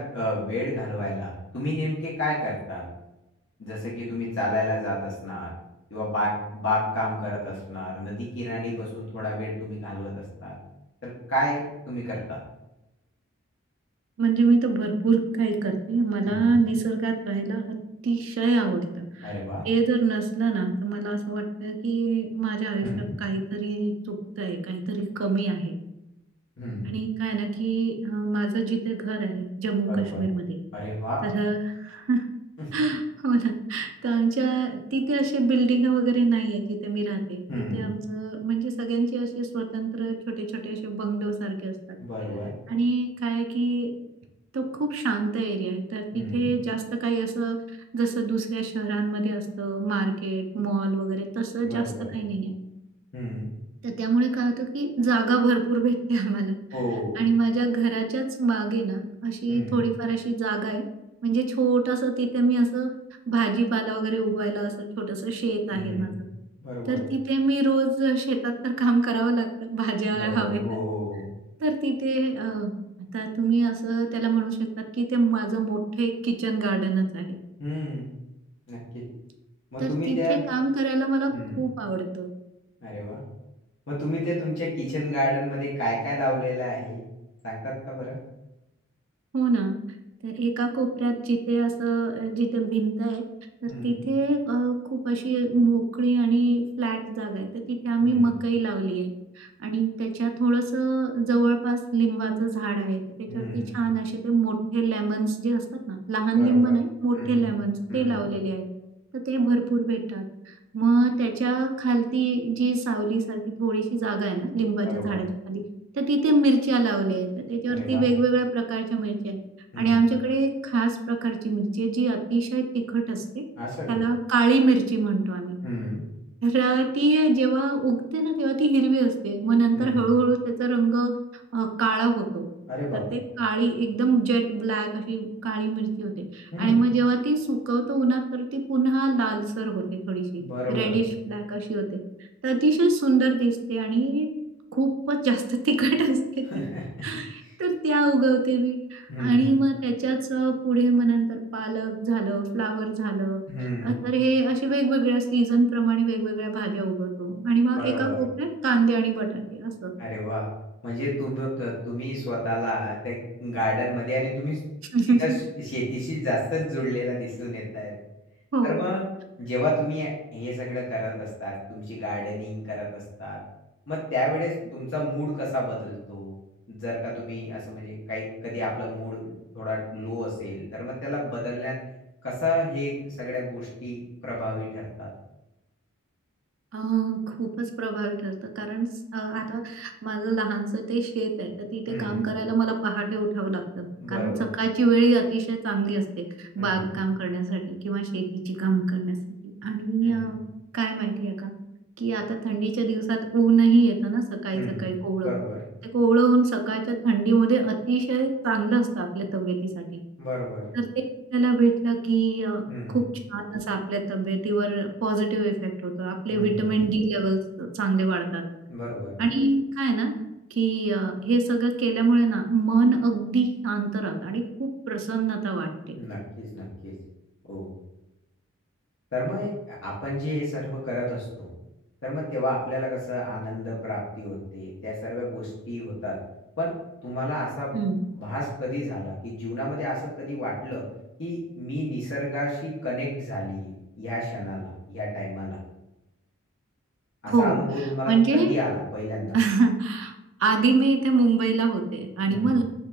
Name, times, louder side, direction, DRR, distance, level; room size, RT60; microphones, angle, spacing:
voice 1, 0.0-2.9 3.6-5.5 5.9-10.6 11.0-12.4 16.2-16.6 19.2-19.6 22.8-23.2 26.6-26.9 29.9-30.2 30.7-31.3 32.6-32.7 37.5-37.9 42.0-42.6 46.1-46.5 51.6-52.1 53.1-53.5 56.7-57.2 59.5-59.8 65.7-66.2 66.6-67.0 70.1-71.3 77.6-78.1 78.7-79.0 79.7-80.4 81.3-81.6 82.8-83.2 83.9-87.0 87.4-88.2 93.7-94.0 98.0-98.3 103.3-103.8 106.3-106.7 107.1-107.4 107.9-108.2 114.8-115.2 117.7-118.0 119.7-120.0 123.6-124.0 125.6-126.0 129.7-130.1 132.7-133.2 136.5-136.8 140.4-141.1 146.5-147.1 147.4-147.6 149.1-149.5 153.5-154.0 157.7-158.2 160.0-160.5 160.8-168.0 168.6-169.0 169.4-173.4 173.9-176.3 176.7-181.8 182.2-185.1 191.9-192.3 194.0-194.5 196.6-196.9 200.0-200.3 204.5-204.9 205.2-205.6 210.2-210.7 212.7-213.1 216.3-216.7 218.7-219.2 225.9-226.9 227.5-227.7 229.1-231.5 232.0-236.2 236.6-236.7 237.0-237.7 238.1-240.9 241.2-245.6 247.2-249.4 252.3-252.6, left 1 dB, 60° left, -6 dB, 0.8 m, -30 dB
voice 2, 14.2-17.6 18.0-19.3 19.6-22.9 23.2-25.7 26.8-30.6 31.2-32.2 32.7-41.7 42.7-43.9 44.5-47.6 47.9-51.9 52.1-52.5 53.8-56.6 57.2-60.8 61.2-62.9 63.3-66.1 66.9-70.8 71.6-72.7 73.1-77.4 79.8-82.3 89.3-89.8 90.2-93.2 93.6-99.1 99.4-108.7 109.1-110.3 110.7-115.6 115.9-119.4 119.8-123.4 123.9-125.6 126.4-131.1 131.5-132.5 132.9-140.4 140.7-142.0 142.4-144.3 144.8-146.4 147.0-153.4 153.8-159.9 164.9-165.2 168.5-168.8 186.7-194.3 194.6-199.2 199.4-200.4 200.7-201.5 202.0-205.3 205.9-210.0 210.7-210.9 211.3-212.6 212.9-218.4 219.2-220.1 220.6-226.0 237.7-238.0 247.3-247.6 248.1-248.5 249.3-250.1 250.4-252.6, right 3 dB, 65° right, 5 dB, 0.4 m, -25 dB
4.5 x 2.8 x 2.2 m, 0.93 s
head